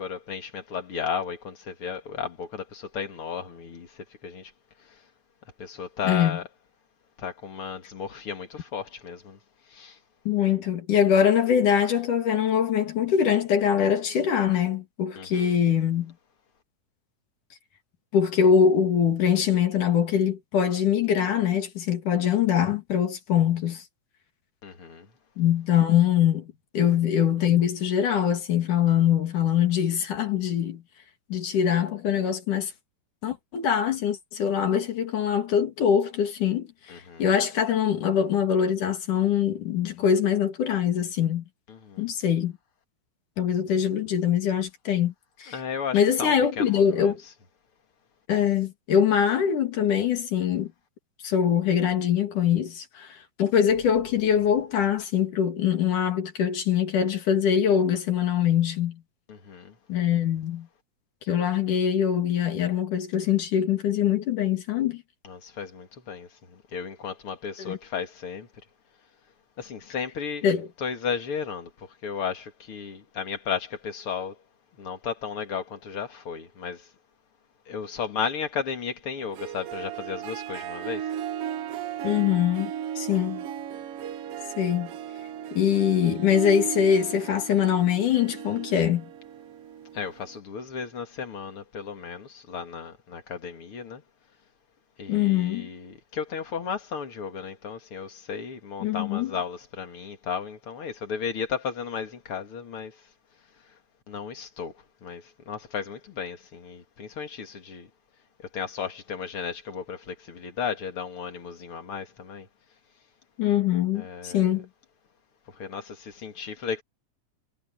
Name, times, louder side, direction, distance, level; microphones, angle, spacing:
voice 1, 0.0-4.5 4.9-5.0 5.6-6.4 7.2-9.4 9.7-10.0 15.2-15.6 24.6-25.1 36.9-37.3 41.7-42.1 45.5-47.1 59.3-59.7 65.2-68.5 69.6-70.5 70.8-74.4 74.8-76.9 77.7-81.1 89.9-94.0 95.0-103.0 104.1-104.7 105.0-107.9 108.5-112.5 113.9-114.5 115.5-116.8, left 6 dB, 45° left, 2.8 m, -34 dB
voice 2, 6.0-6.4 10.3-16.1 18.1-23.8 25.4-30.8 31.3-32.7 33.2-41.4 42.0-42.5 43.4-45.1 45.4-45.6 45.9-47.2 48.3-50.7 51.2-59.0 59.9-60.7 61.3-65.0 67.6-67.8 70.4-70.7 82.0-82.7 83.0-83.4 84.6-84.9 85.5-89.1 95.1-95.7 98.8-99.3 113.4-114.7, left 8 dB, 70° left, 3.9 m, -23 dB
Harp, 79.2-90.4, right 10 dB, 60° right, 1.6 m, -36 dB
omnidirectional pair, 3.7 m